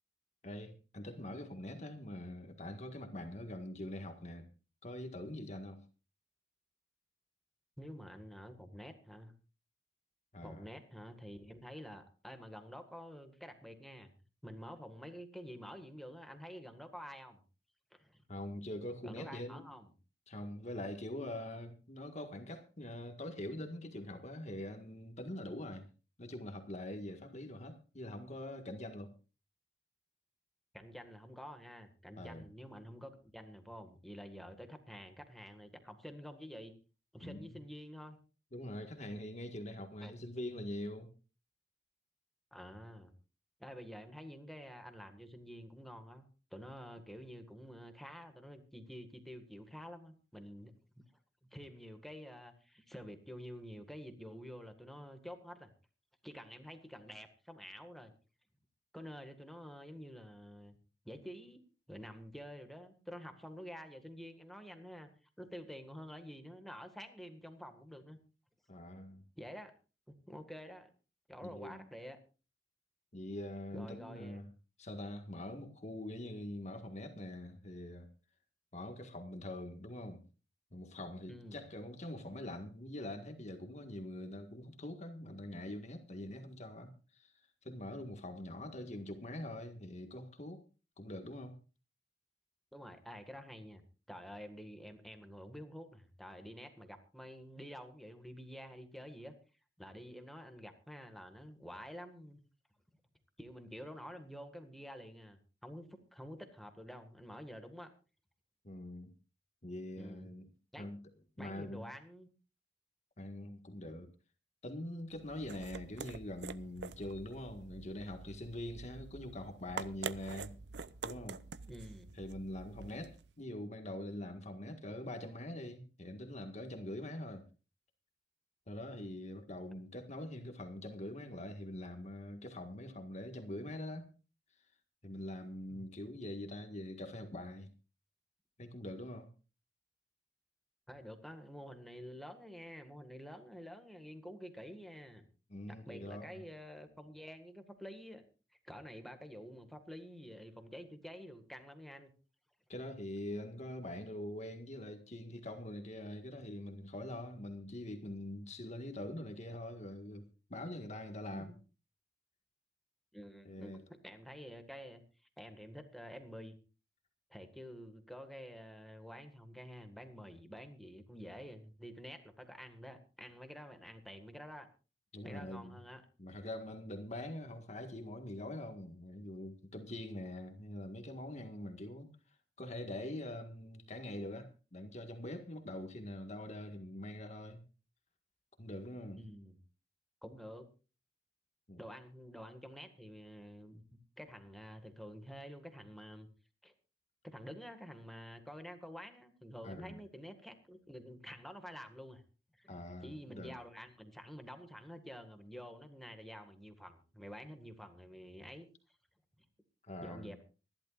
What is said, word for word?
Ê, anh tính mở cái phòng net á mà tại anh có cái mặt bằng ở gần trường đại học nè, có ý tưởng gì cho anh không? Nếu mà anh ở cột nét hả? Cột À, nét hả thì em thấy là ê mà gần đó có cái đặc biệt nha, mình mở phòng mấy cái cái gì mở gì cũng được á. Anh thấy gần đó có ai không? không, chưa có khu Gần đó net có gì ai hết. mở không? Không, với lại kiểu ờ, nó có khoảng cách ờ, tối thiểu đến cái trường học á thì anh tính là đủ rồi. Nói chung là hợp lệ về pháp lý rồi hết, với là không có cạnh tranh luôn. Cạnh tranh là không có ha. Cạnh Ờ, tranh, nếu mà anh không có cạnh tranh này phải không, vậy là giờ tới khách hàng khách hàng này chắc học sinh không chứ gì, học sinh với ừ, sinh viên thôi. đúng rồi, khách hàng thì ngay trường đại học mà sinh viên là nhiều. À, đây bây giờ em thấy những cái anh làm cho sinh viên cũng ngon á. Tụi nó kiểu như cũng ờ, khá, tụi nó chi chi chi tiêu chịu khá lắm á. Mình thêm nhiều cái uh, service vô, nhiều nhiều cái dịch vụ vô là tụi nó chốt hết rồi. Chỉ cần em thấy chỉ cần đẹp, sống ảo rồi, có nơi để tụi nó ờ, giống như là giải trí rồi nằm chơi rồi đó. Tụi nó học xong nó ra, giờ sinh viên em nói với anh ha, nó tiêu tiền còn hơn là gì nữa, nó ở sáng đêm trong phòng cũng được nữa. À, Vậy đó, ok đó, chỗ rồi quá đắc vậy, địa. vậy ờ, anh Rồi tính ờ, rồi. sao ta mở một khu giống như mở phòng net nè thì mở một cái phòng bình thường đúng không, một phòng thì chắc Ừ. là chắc một phòng máy lạnh, với lại anh thấy bây giờ cũng có nhiều người ta cũng hút thuốc á mà người ta ngại vô net tại vì net không cho á, tính mở luôn một phòng nhỏ tới chừng chục máy thôi thì có hút thuốc cũng được đúng không. Đúng rồi, à, cái đó hay nha. Trời ơi, em đi em em là người không biết hút thuốc nè. Trời, đi net mà gặp mấy đi đâu cũng vậy luôn, đi pizza hay đi chơi gì á, là đi em nói anh gặp ha là nó quại lắm. Chịu mình chịu đâu nổi, làm vô cái mình đi ra liền à, không có phức- không có tích hợp được đâu. Anh mở giờ là đúng á. Ừ. Vì Ừ. ờ, Đấy, bán mà thêm đồ ăn. ăn cũng được, tính kết nối vậy nè, kiểu như gần trường đúng không, gần trường đại học thì sinh viên sẽ có nhu cầu học bài còn nhiều nè đúng không, Ừ. thì mình làm phòng net, ví dụ ban đầu định làm phòng net cỡ ba trăm máy đi thì em tính làm cỡ trăm rưỡi máy thôi, sau đó thì bắt đầu kết nối thêm cái phần trăm rưỡi máy còn lại thì mình làm ờ, cái phòng mấy phòng để trăm rưỡi máy đó, đó thì mình làm kiểu về gì ta, về cà phê học bài thấy cũng được đúng không. Thôi được đó, mô hình này lớn đó nha, mô hình này lớn hay lớn nha, nghiên cứu kỹ kỹ nha. Ừ, Đặc thì biệt là đó. cái ờ, không gian với cái pháp lý á. Cỡ này ba cái vụ mà pháp lý về phòng cháy chữa cháy rồi căng lắm nha anh. Cái đó thì anh có bạn rồi quen với lại chuyên thi công rồi này kia rồi, cái đó thì mình khỏi lo, mình chỉ việc mình xin lên ý tưởng rồi này kia thôi rồi báo cho người ta người ta làm. Ừ. Ừ. Thì, Em thấy cái em thì em thích ờ, ép bê thiệt, chứ có cái ờ, quán xong cái ha, bán mì bán gì cũng dễ, đi net là phải có ăn đó, ăn mấy cái đó, mình ăn tiền mấy cái đó đó, đúng mấy cái đó rồi, ngon hơn á. mà thật ra anh định bán á, không phải chỉ mỗi mì gói đâu, ví dụ cơm chiên nè hay là mấy cái món ăn mà kiểu có thể để ờ, cả ngày được á, đặng cho trong bếp bắt đầu khi nào người ta order thì mình mang ra thôi cũng được đúng Ừ. không. Cũng được. Ừ. Đồ ăn đồ ăn trong net thì ờ, cái thằng à, thường thường thuê luôn, cái thằng mà cái thằng đứng á, cái thằng mà coi nó coi quán á, thường thường em thấy mấy À, tiệm net khác thằng đó nó phải làm luôn à. à Chỉ cũng mình được. giao đồ ăn mình sẵn, mình đóng sẵn hết trơn rồi mình vô, nó nay tao giao mày nhiêu phần, mày bán hết nhiêu phần rồi mày ấy, dọn À, dẹp.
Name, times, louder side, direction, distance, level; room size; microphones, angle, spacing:
voice 1, 0.4-4.5 4.8-5.8 10.3-10.6 18.3-19.7 20.3-25.9 26.2-29.1 32.2-32.4 37.2-37.5 38.5-41.1 68.7-69.2 71.4-71.8 73.1-74.5 74.8-78.1 78.7-80.2 80.7-87.3 87.6-90.6 91.0-91.6 108.6-109.1 109.6-110.5 110.8-111.0 111.4-111.9 113.2-114.1 114.6-120.5 121.0-121.4 122.2-127.5 128.7-134.1 135.0-137.7 138.6-139.3 145.5-146.4 152.7-161.5 163.5-163.8 175.1-175.8 176.2-182.1 182.6-187.6 188.6-189.2 191.7-191.8 199.6-200.0 202.7-203.6 209.9-210.4, left 1 dB, 40° left, 1.7 m, -44 dB
voice 2, 7.8-9.3 10.4-14.1 14.4-17.4 17.9-18.2 19.0-19.9 30.7-36.7 37.1-38.2 40.0-40.1 42.5-43.1 43.6-46.2 46.5-50.7 51.4-55.7 56.2-58.1 58.9-60.8 61.1-65.1 65.4-68.2 69.4-69.7 70.1-70.9 71.3-72.2 73.7-74.4 81.3-81.6 92.7-99.3 99.8-102.4 103.4-107.9 110.0-110.3 110.7-110.9 111.4-112.3 121.6-122.1 135.7-135.8 140.9-145.3 145.7-148.2 148.6-152.1 161.3-161.5 163.1-165.0 165.4-166.6 167.3-174.7 175.2-176.0 189.2-189.6 190.2-190.7 191.8-196.3 196.6-196.7 197.2-202.2 202.5-202.7 203.0-208.7 209.4-209.5 210.0-210.4, equal, ahead, 1.8 m, -49 dB
sound 1, 115.1-123.3, right 5 dB, 70° right, 0.6 m, -47 dB
25.5 x 11.5 x 2.5 m
head